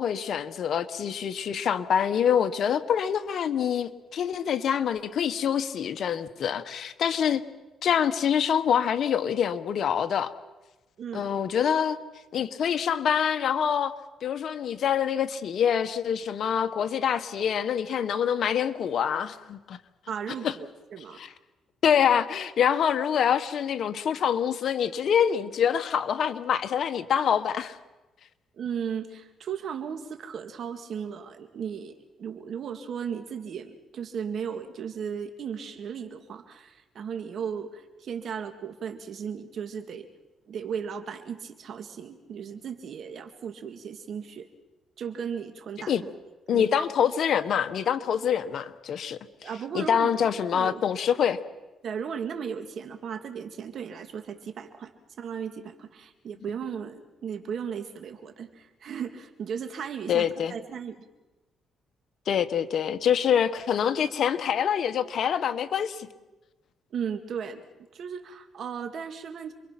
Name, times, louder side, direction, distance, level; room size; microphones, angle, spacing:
voice 1, 0.0-7.4 7.8-10.3 11.1-12.0 12.3-13.9 14.2-19.8 20.4-20.5 21.2-21.3 21.8-27.8 45.9-46.0 46.5-49.5 49.7-51.4 60.1-60.5 62.3-66.1, left 8 dB, 65° left, 1.3 m, -25 dB
voice 2, 11.0-11.3 20.1-21.2 28.6-40.1 40.5-44.5 45.0-46.1 46.5-46.7 49.4-50.1 50.5-50.8 51.8-54.9 55.2-60.9 66.9-69.5, right 7 dB, 60° right, 2.3 m, -36 dB
28.0 x 23.0 x 6.0 m
cardioid pair, 90°, 0 cm